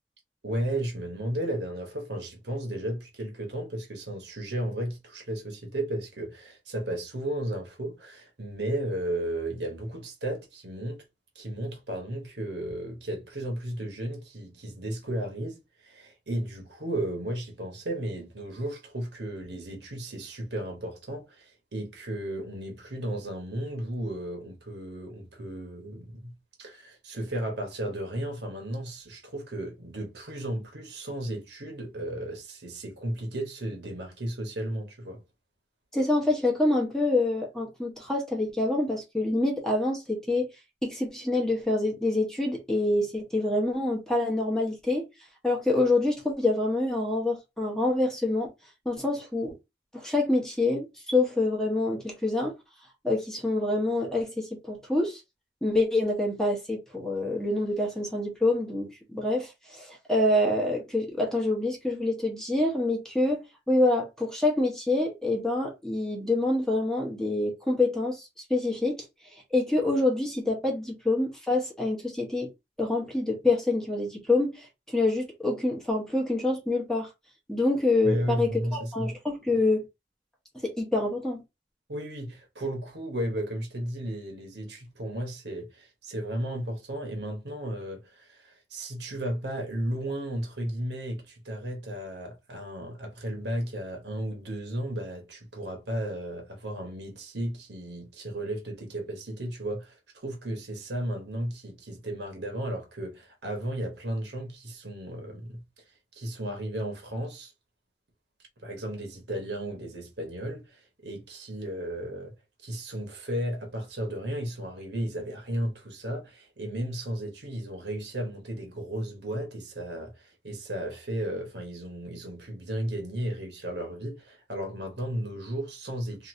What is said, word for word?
Ouais, je me demandais la dernière fois, enfin j'y pense déjà depuis quelques temps parce que c'est un sujet en vrai qui touche la société parce que ça passe souvent aux infos, mais euh, il y a beaucoup de stats qui montrent, qui montrent pardon, que, qu'il y a de plus en plus de jeunes qui, qui se déscolarisent. Et du coup, euh, moi j'y pensais, mais de nos jours, je trouve que les études, c'est super important et que on n'est plus dans un monde où euh, on peut, on peut se faire à partir de rien. Enfin, maintenant, c- je trouve que de plus en plus, sans études, euh, c'est c'est compliqué de se démarquer socialement, tu vois. C'est ça, en fait, il y a comme un peu euh, un contraste avec avant, parce que limite, avant, c'était exceptionnel de faire des des études et c'était vraiment pas la normalité. Alors qu'aujourd'hui, je trouve qu'il y a vraiment eu un renvers- un renversement, dans le sens où pour chaque métier, sauf euh, vraiment quelques-uns euh, qui sont vraiment accessibles pour tous, mais il n'y en a quand même pas assez pour euh, le nombre de personnes sans diplôme, donc bref. Euh, que... Attends, j'ai oublié ce que je voulais te dire, mais que oui, voilà, pour chaque métier, eh ben, ils demandent vraiment des compétences spécifiques et qu'aujourd'hui, si tu n'as pas de diplôme face à une société remplie de personnes qui ont des diplômes, tu n'as juste aucune, enfin, plus aucune chance nulle part. Donc, Ouais, euh, ouais, pareil que vraiment, toi, c'est ça. enfin, je trouve que c'est hyper important. Oui, oui, pour le coup, ouais, bah, comme je t'ai dit, les, les études, pour moi, c'est, c'est vraiment important. Et maintenant, euh, si tu vas pas loin, entre guillemets, et que tu t'arrêtes à, à un- après le bac à un ou deux ans, bah, tu pourras pas euh, avoir un métier qui, qui relève de tes capacités, tu vois. Je trouve que c'est ça maintenant qui, qui se démarque d'avant, alors que avant, il y a plein de gens qui sont, euh, qui sont arrivés en France, par exemple des Italiens ou des Espagnols, et qui, euh, qui se sont faits à partir de rien. Ils sont arrivés, ils avaient rien, tout ça, et même sans études, ils ont réussi à monter des grosses boîtes, et ça, et ça a fait, euh, enfin, ils ont, ils ont pu bien gagner et réussir leur vie. Alors que maintenant, de nos jours, sans études,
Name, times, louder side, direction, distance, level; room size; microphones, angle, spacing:
voice 1, 0.4-11.0 11.3-35.2 78.0-79.2 81.9-105.7 106.1-107.5 108.6-112.4 112.6-126.3, right 1 dB, 75° right, 1.2 m, -34 dB
voice 2, 35.9-40.5 40.8-45.0 45.4-48.5 48.8-49.6 49.9-52.5 53.0-55.2 55.6-69.0 69.5-72.5 72.8-77.1 77.5-79.9 80.5-81.4, left 2 dB, 5° left, 0.9 m, -26 dB
3.0 x 2.7 x 2.6 m
head